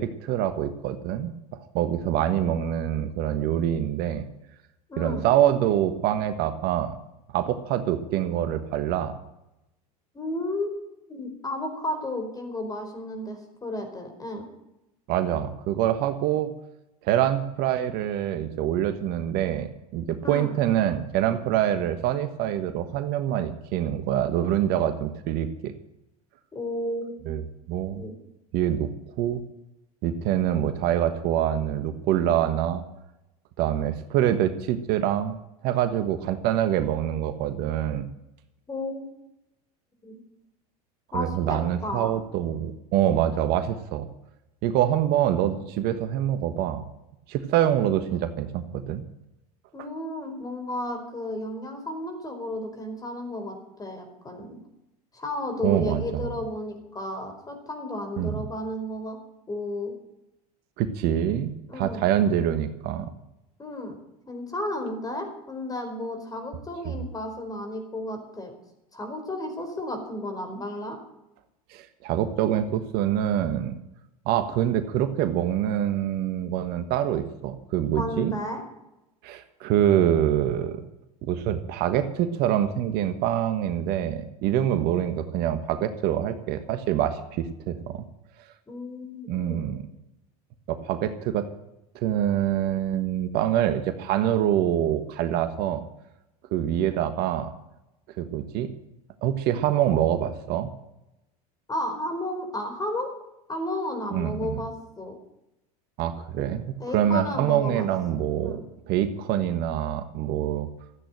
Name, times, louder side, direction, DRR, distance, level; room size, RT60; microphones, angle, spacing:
voice 1, 0.0-1.3 1.7-4.2 5.0-7.0 7.3-9.1 15.1-16.5 17.0-25.7 27.3-28.0 28.5-28.9 29.2-29.4 30.0-32.8 33.6-35.4 35.6-38.1 41.1-44.1 44.6-46.8 47.3-49.0 55.6-56.3 58.2-58.4 60.8-63.1 66.8-66.9 71.7-73.7 74.2-78.3 79.2-80.8 81.2-88.0 89.3-89.8 90.7-91.5 91.9-95.8 96.5-97.5 98.2-98.7 99.2-100.7 104.1-104.6 106.0-108.6 108.9-110.7, right 11 dB, 55° right, 10 dB, 1.3 m, -25 dB
voice 2, 4.9-5.2 10.1-10.8 11.1-14.4 20.2-20.5 26.5-27.4 27.9-28.2 38.7-39.0 40.0-40.2 41.1-42.1 49.7-54.6 55.1-59.2 59.5-59.9 61.7-62.0 63.6-64.0 64.3-68.5 68.9-71.0 77.9-78.6 88.7-89.7 101.7-103.1 103.5-105.2 106.8-107.9 108.4-108.6, left 1 dB, 20° left, 5 dB, 4.7 m, -33 dB
14.0 x 8.9 x 9.0 m, 0.90 s
hypercardioid pair, 90°, 19 cm